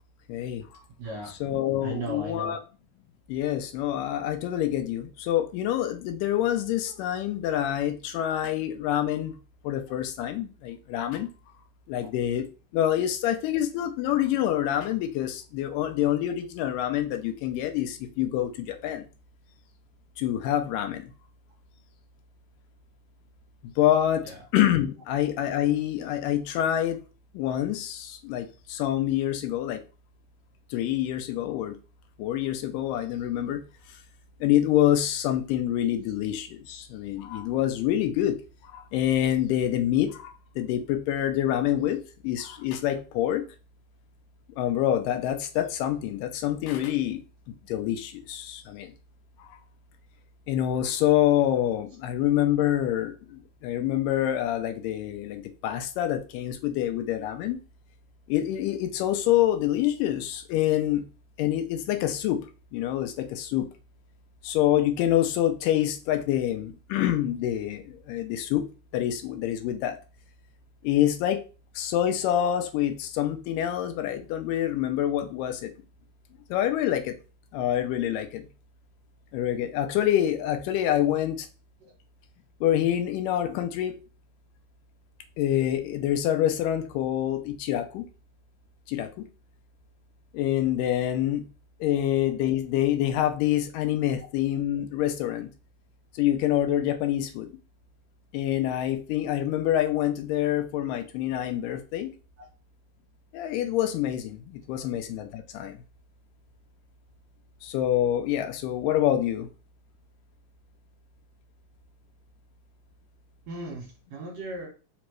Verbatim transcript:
Okay. Yeah, I So, know, I know. what? Yes, no, I, I totally get you. So, you know, th- there was this time that I tried ramen for the first time, like ramen, like the well, it's I think it's not an original ramen because the o- the only original ramen that you can get is if you go to Japan to have ramen. But Yeah. I, I I I I tried once, like some years ago, like three years ago or four years ago, I don't remember, and it was something really delicious. I mean, it was really good, and the, the meat that they prepare the ramen with is is like pork. Um, bro, that that's that's something. That's something really delicious. I mean, and also I remember I remember uh, like the like the pasta that came with the with the ramen. It, it it's also delicious, and and it, it's like a soup. You know, it's like a soup. So you can also taste like the the uh, the soup that is that is with that. It's like soy sauce with something else, but I don't really remember what was it. So I really like it. Uh, I really like it. I really get. Actually, actually, I went. We're here in, in our country. Uh, there's a restaurant called Ichiraku. Ichiraku, and then uh, they, they they have this anime themed restaurant, so you can order Japanese food. And I think I remember I went there for my twenty-ninth birthday. Yeah, it was amazing. It was amazing at that time. So yeah. So what about you? Hmm. Another.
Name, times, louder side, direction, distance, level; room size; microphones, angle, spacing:
voice 1, 0.3-0.7 1.4-2.6 3.3-9.4 9.6-11.3 11.9-19.1 20.2-21.1 23.6-27.0 27.3-29.8 30.7-31.8 32.2-33.6 33.9-34.0 34.4-38.4 38.6-43.4 44.6-47.2 47.7-48.9 49.4-49.6 50.5-57.6 58.3-61.1 61.4-63.7 64.4-68.7 68.9-70.0 70.8-71.4 71.8-75.7 76.5-77.2 77.5-78.5 79.3-81.5 82.6-84.0 85.4-88.1 88.9-89.3 90.3-91.5 91.8-95.5 96.1-97.6 98.3-102.1 103.3-105.8 107.6-109.5, left 12 dB, 80° left, 2.1 m, -26 dB
voice 2, 1.0-1.3 1.8-2.6 11.9-12.1 24.2-24.5 36.0-36.1 91.9-92.0 102.4-102.5 113.5-114.7, right 2 dB, 65° right, 2.1 m, -37 dB
5.2 x 2.9 x 3.0 m
omnidirectional pair, 3.9 m